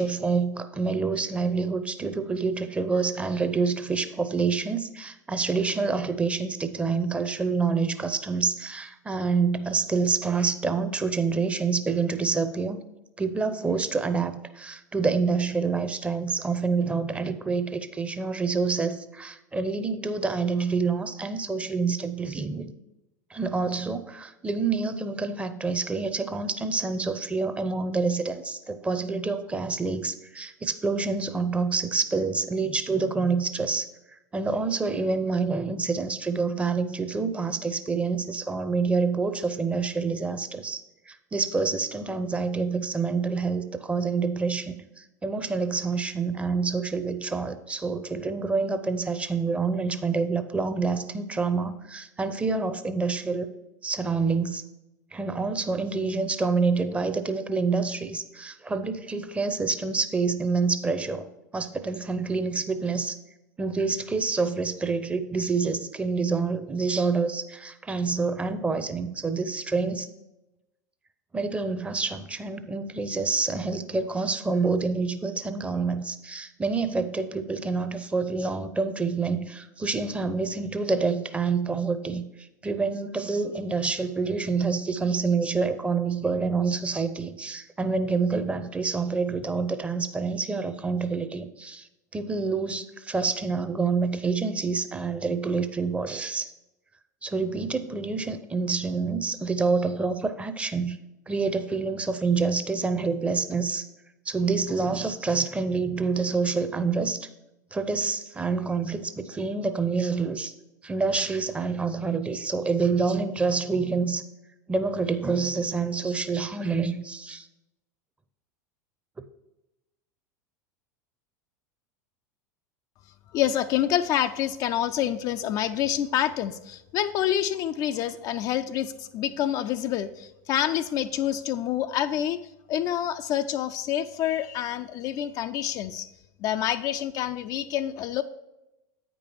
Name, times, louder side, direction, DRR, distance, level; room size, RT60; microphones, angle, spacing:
voice 1, 0.0-12.8 13.2-22.8 23.3-33.9 34.3-53.5 53.8-54.6 55.1-61.3 61.5-63.2 63.6-70.1 71.3-82.2 82.6-91.9 92.1-96.5 97.2-101.0 101.3-103.9 104.3-107.3 107.7-110.5 110.8-114.2 114.7-117.5, right 4 dB, 15° right, 10 dB, 0.6 m, -27 dB
voice 2, 123.3-132.4 132.7-136.1 136.4-138.2, left 11 dB, 40° left, 10 dB, 0.3 m, -27 dB
8.7 x 5.2 x 4.6 m, 0.95 s
figure-of-eight pair, 85°, 10 cm